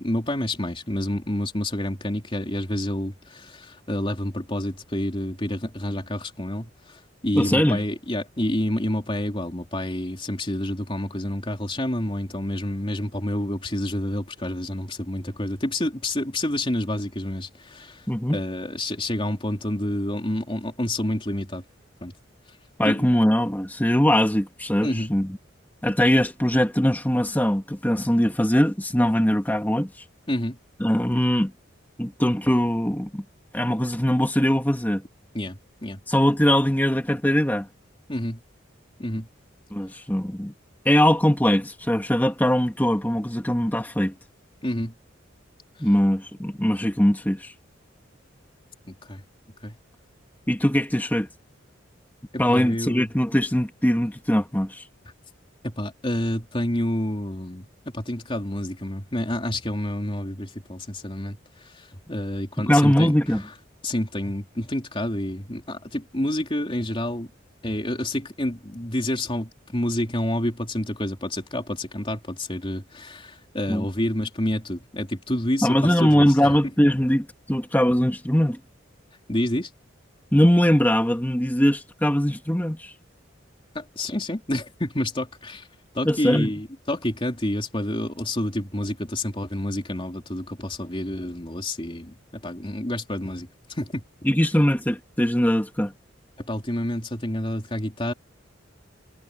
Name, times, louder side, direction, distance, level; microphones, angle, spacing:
voice 1, 0.0-18.1 18.3-21.6 22.0-22.1 22.8-23.1 24.8-25.1 30.3-30.6 35.3-36.0 38.1-38.4 39.0-39.3 44.6-45.0 48.9-49.2 49.6-49.8 52.3-53.1 55.6-57.7 57.9-63.4 63.8-67.3 67.6-76.6 79.3-79.7 83.7-85.7 85.9-94.0 96.4-98.1, left 1 dB, 25° left, 3.5 m, -28 dB
voice 2, 7.3-7.8 18.1-18.4 22.8-25.3 25.8-29.9 30.8-31.5 32.0-33.2 33.5-35.0 36.1-37.7 39.7-40.5 40.9-44.1 45.8-47.5 50.5-51.3 52.4-54.8 62.7-63.4 73.7-73.9 75.6-78.6 80.3-82.9 86.0-86.5 94.3-95.9, equal, 10° left, 2.0 m, -21 dB
head